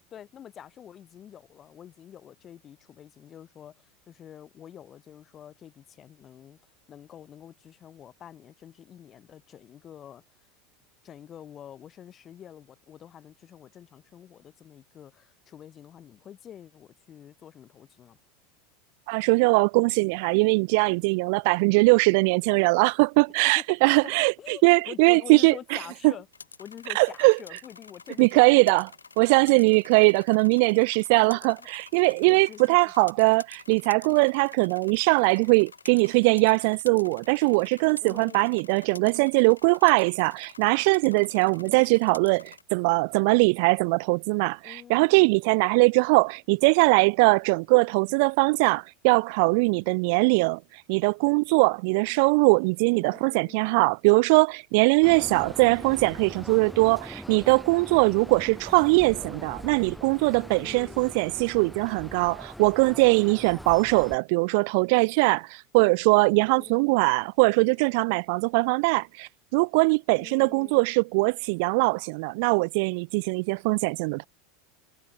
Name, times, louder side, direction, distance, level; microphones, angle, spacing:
voice 1, 0.0-6.6 6.9-10.2 11.0-18.2 23.4-23.6 24.4-26.3 26.6-28.8 31.2-31.7 32.2-32.8 38.0-38.6 41.5-41.9 44.6-45.3 52.9-53.8 55.2-55.8 60.5-61.3 66.5-66.6 67.6-67.8 70.1-70.9, left 9 dB, 35° left, 5.8 m, -47 dB
voice 2, 19.1-25.8 26.0-26.1 26.9-27.4 28.2-28.8 29.2-74.2, right 30 dB, 55° right, 0.5 m, -21 dB
sound 1, 26.3-42.6, left 5 dB, 85° left, 3.0 m, -49 dB
sound 2, 55.0-64.2, equal, ahead, 0.8 m, -42 dB
figure-of-eight pair, 80°, 0 cm